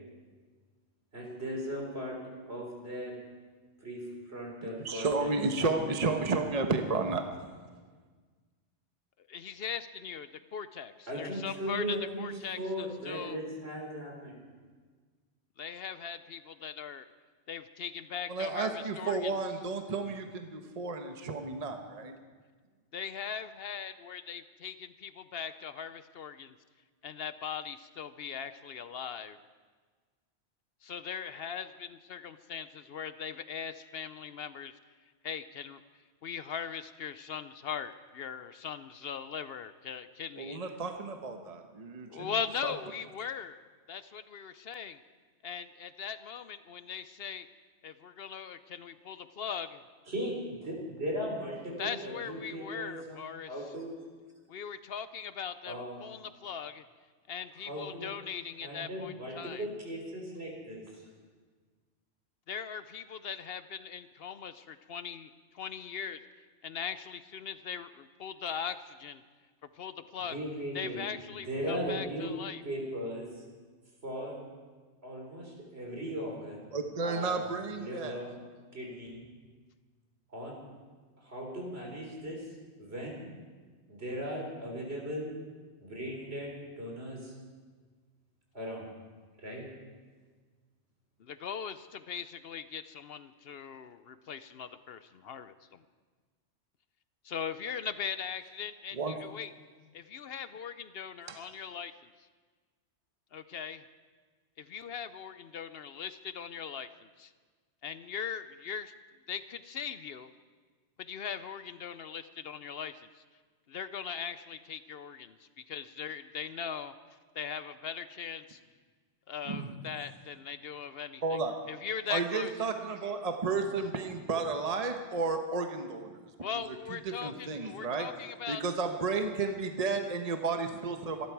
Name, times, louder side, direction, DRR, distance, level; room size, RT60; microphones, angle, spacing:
voice 1, 1.1-2.1 2.5-3.1 3.8-4.0 4.3-5.8 11.1-12.3 12.6-14.4 50.1-53.2 53.5-54.0 55.6-56.0 57.6-58.1 58.6-60.8 70.3-71.0 71.4-72.4 72.6-73.4 74.0-74.3 75.0-76.8 77.0-77.3 77.8-78.3 78.7-79.2 80.3-80.6 81.2-82.4 82.8-83.3 83.9-85.3 85.8-87.4 88.5-88.9 89.4-89.7, equal, 60° right, 0 dB, 4.0 m, -38 dB
voice 2, 4.6-7.5 18.3-22.2 40.4-42.3 42.6-42.7 76.7-78.2 98.9-99.2 101.3-101.4 119.4-119.7 121.2-121.5 122.1-126.2 126.9-128.1 128.5-131.3, right 4 dB, 35° right, 5 dB, 1.1 m, -32 dB
voice 3, 9.3-13.4 15.6-17.0 17.5-19.3 22.9-26.5 27.0-29.4 30.8-34.7 35.2-35.8 36.2-40.6 42.1-43.6 43.9-45.0 45.4-47.5 47.8-49.8 51.8-53.5 54.5-56.8 57.3-59.6 62.5-66.2 66.6-69.2 69.7-70.4 70.7-72.6 91.2-95.8 97.2-99.5 99.9-101.9 103.3-103.8 104.6-107.3 107.8-108.9 109.3-110.3 111.0-113.2 113.7-116.9 117.3-118.6 119.3-121.4 121.7-122.5 126.4-128.6, left 7 dB, 60° left, 12 dB, 0.8 m, -40 dB
26.0 x 11.5 x 4.7 m, 1.5 s
omnidirectional pair, 1.2 m